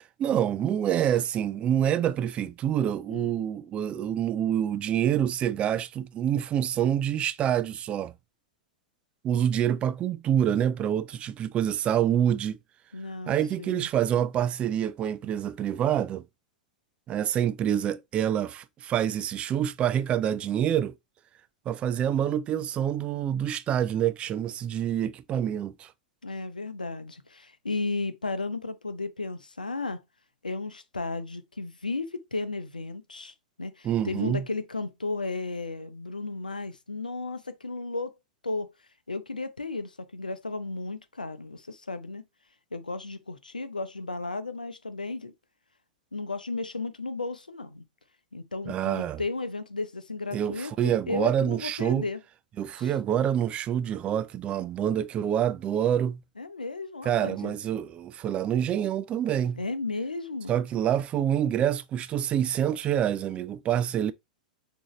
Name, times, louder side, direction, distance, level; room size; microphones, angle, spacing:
voice 1, 0.2-8.1 9.2-12.6 13.3-16.2 17.1-20.9 21.7-25.9 33.8-34.4 48.7-49.2 50.3-52.1 52.6-56.2 57.1-59.6 60.5-64.1, right 10 dB, 25° right, 0.4 m, -27 dB
voice 2, 3.1-3.5 12.9-13.9 26.2-30.0 30.4-38.1 38.4-38.7 39.1-42.2 42.7-45.3 46.1-47.9 48.3-52.2 52.8-52.9 56.4-57.5 59.6-60.5, left 3 dB, 85° left, 0.6 m, -34 dB
6.2 x 2.8 x 3.1 m
figure-of-eight pair, 100°, 4 cm